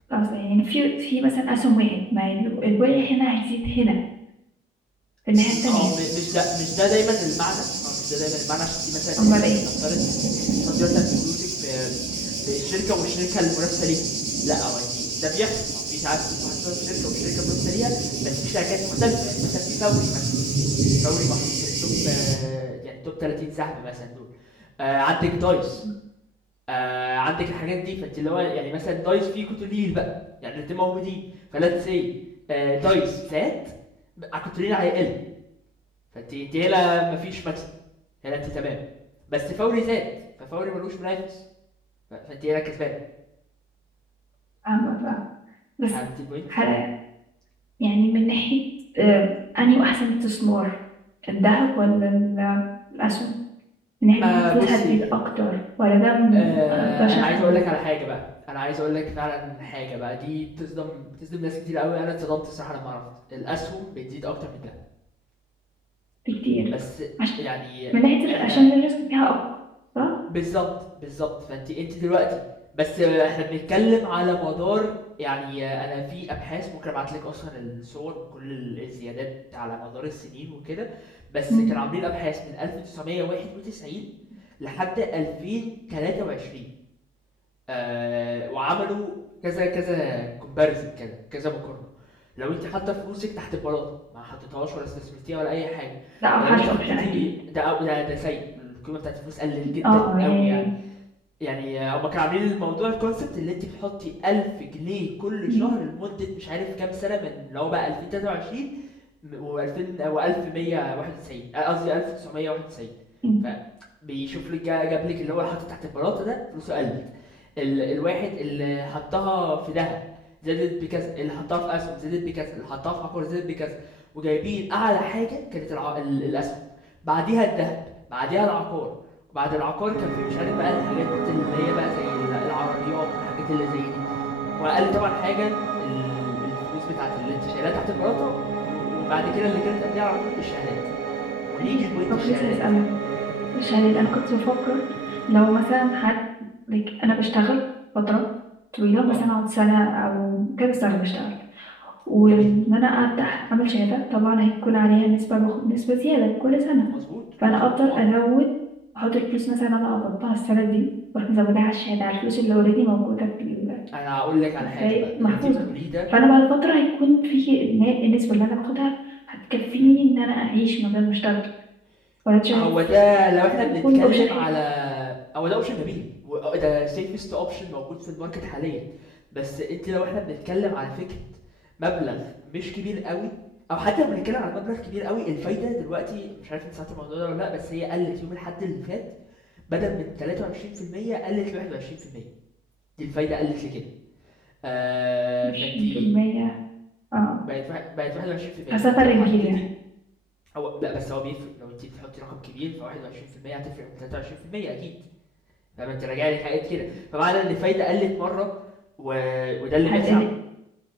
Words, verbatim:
خلاص يعني في في مثلا اسهم وقعت، ما الوقع هنا هيزيد هنا في الناحيه الثانيه. اه مش ده مش ده دايما المعنى، مش ده دايما المعنى. عشان دي مثلا امال ايه؟ نفترض نفترض مثلا فلوسك في في الشركه والشركه المنافسه ليك، لا هو ده بيحصل في ساعات محطوطه في شركه والشركه المنافسه ليها، بس في شركات مختلفه. يعني مثلا في فوري مثلا فوري محطوط في التوب يعني توب ثلاثين سهم مثلا دول. آه عندك دايس، آه عندك الحاجات دي. فانت اللي هو يعني مثلا دايس فيه كوتوليل بقى، يعني انتوا موجودين، فلات سي آه دايس فات كوتوليل هيقل، فانت انت هنا مفيش مكسب، هنا انت تمام. بس فوري زاد، ففوري ملوش منافس، فانت هنا كسبان. اه بقى بس يعني من ناحيه آه انهي احسن استثمار، الذهب ولا الاسهم؟ من ناحيه الفلوس اكتر ولا ده؟ آه انا عايز اقول لك على حاجه بقى، انا عايز اقول لك فعلا حاجه بقى، دي بتصدم بتصدم ناس كتير قوي. انا اتصدمت الصراحه لما عرفت الاسهم بتزيد اكتر من ده بكتير، بس يعني من ناحيه عشان الريسك فيها اكتر، صح؟ بالظبط بالظبط. فانت انت دلوقتي بس احنا بنتكلم على مدار، يعني انا في ابحاث ممكن ابعت لك اصلا الصور بكل الزيادات على مدار السنين وكده، بس كانوا عاملين ابحاث من ألف وتسعمية وواحد وتسعين لحد ألفين وتلاتة وعشرين، آه وعملوا كذا كذا كومباريزن كده كذا مقارنه. لو انت حاطه فلوسك تحت البلاطه ما حطيتهاش ولا استثمرتيها ولا اي حاجه، لا ده ده ده سيء، القيمه بتاعت الفلوس قلت جدا قوي يعني. يعني هما كانوا عاملين الموضوع الكونسبت اللي انت بتحطي ألف جنيه كل شهر لمده مش عارف كام سنه، من اللي هو بقى ألفين وتلاتة وعشرين و2000 و1191 قصدي ألف وتسعمية وواحد وتسعين، فبيشوف لك جاب لك اللي هو حاطط تحت البلاطه ده فلوسه قلت. الواحد اللي حطها في ذهب زادت بكذا، اللي حطها في اسهم زادت بكذا، اللي حطها في عقار زادت بكذا، وجايبين اعلى حاجه كانت الع... الاسهم، بعديها الذهب، بعديها العقار، بعد العقار كان في مش عارف بقى الحاجات اللي هي بقى زي العربيات والحاجات اللي زي دي. واقل طبعا حاجه الفلوس بتاعت اللي انت شايلها تحت البلاطه، وبعد كده اللي كانت قبلها على طول الشهادات. ونيجي لبوينت الشهادات. الشهادات انا كنت بفكر لو مثلا حد انا بشتغل فتره طويله، مثلا اقعد سنه او كذا سنه بشتغل، وان انا قاعد اعمل شهاده طبعا هيكون عليها نسبه نسبه زياده كل سنه، فانا اقدر ازود احط الفلوس مثلا انا قبضتها السنه دي واروح مزودها على الشهاده على الفلوس اللي اوريدي موجوده في ال انا هقول لك على حاجه محفوظه، فانا بعد فتره هيكون في النسبه اللي انا باخدها هتكفيني ان انا اعيش من غير ما اشتغل. هو ده لو احنا بنتكلم على هو ده اوبشن جميل، وده سيفست اوبشن موجود في الماركت حاليا. بس انت لو احنا بنتكلم على فكره مبلغ مش كبير قوي، او حتى لو بنتكلم على مبلغ كبير قوي، الفايده دلوقتي مش عارف انت سمعت الموضوع ده ولا لا، بس هي قلت يوم الاحد اللي فات، بدل من تلاتة وعشرين في المية قلت ل واحد وعشرين في المية. دي الفايده قلت لكده. آه عشرين في المية اه بقت بقت واحد وعشرين في المية. حسب الرجاله هو لا، بس هو بيفرق. لو انت بتحطي رقم كبير ف واحد وعشرين في المية هتفرق من تلاتة وعشرين في المية اكيد. فما انت راجع لي حاجات كده، فمعنى ان الفايده قلت مره و... وده اللي بيحصل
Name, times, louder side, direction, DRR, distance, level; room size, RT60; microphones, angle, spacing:
voice 1, 0.1-4.0 5.3-5.9 9.2-9.6 44.6-45.2 45.8-45.9 46.5-46.9 47.8-48.6 48.9-50.8 51.3-52.6 52.9-53.3 54.0-55.0 55.4-57.4 66.2-66.7 67.2-67.3 67.9-69.4 69.9-70.2 81.5-81.7 96.2-97.2 99.8-100.7 105.5-105.7 113.2-113.4 141.6-141.9 142.2-142.8 143.5-146.2 146.7-147.6 147.9-148.2 148.8-156.9 157.4-158.5 158.9-160.9 161.1-163.8 164.8-165.6 166.1-168.9 169.3-171.4 172.3-172.6 173.8-174.4 195.5-196.6 197.1-197.3 198.7-199.6 209.9-210.2, right 1 dB, 15° right, -10 dB, 3.0 m, -20 dB
Thunder, 5.3-22.3, right 4 dB, 60° right, 1.7 m, -26 dB
voice 2, 5.5-14.1 14.4-20.4 21.0-24.3 24.6-25.8 26.7-30.0 30.4-31.2 31.5-32.1 32.5-33.6 34.2-35.1 36.1-37.7 38.2-38.8 39.3-40.0 40.5-41.4 42.1-42.9 45.9-46.5 54.1-55.0 56.3-58.2 58.5-63.0 63.3-64.7 66.7-67.1 67.4-68.6 70.3-70.7 71.0-72.4 72.7-74.9 75.2-84.1 84.6-86.6 87.7-89.1 89.4-91.8 92.4-93.8 94.1-100.6 101.4-108.7 109.2-112.9 113.4-113.6 114.0-117.0 117.2-120.0 120.4-126.6 127.0-127.8 128.1-128.9 129.3-138.4 138.7-140.8 141.5-142.6 143.9-144.1 149.1-149.2 152.3-152.5 156.9-157.2 157.7-158.0 163.9-166.1 169.8-169.9 172.5-181.0 181.8-182.2 182.5-183.3 183.7-189.0 189.7-192.3 193.0-193.8 194.6-196.1 197.4-199.3 199.5-199.7 200.5-204.9 205.8-208.5 209.0-210.2, left 2 dB, 5° left, -5 dB, 2.0 m, -27 dB
Piano, 129.9-146.0, right 5 dB, 85° right, 1.0 m, -29 dB
13.0 x 4.8 x 3.3 m, 0.79 s
cardioid pair, 90°, 20 cm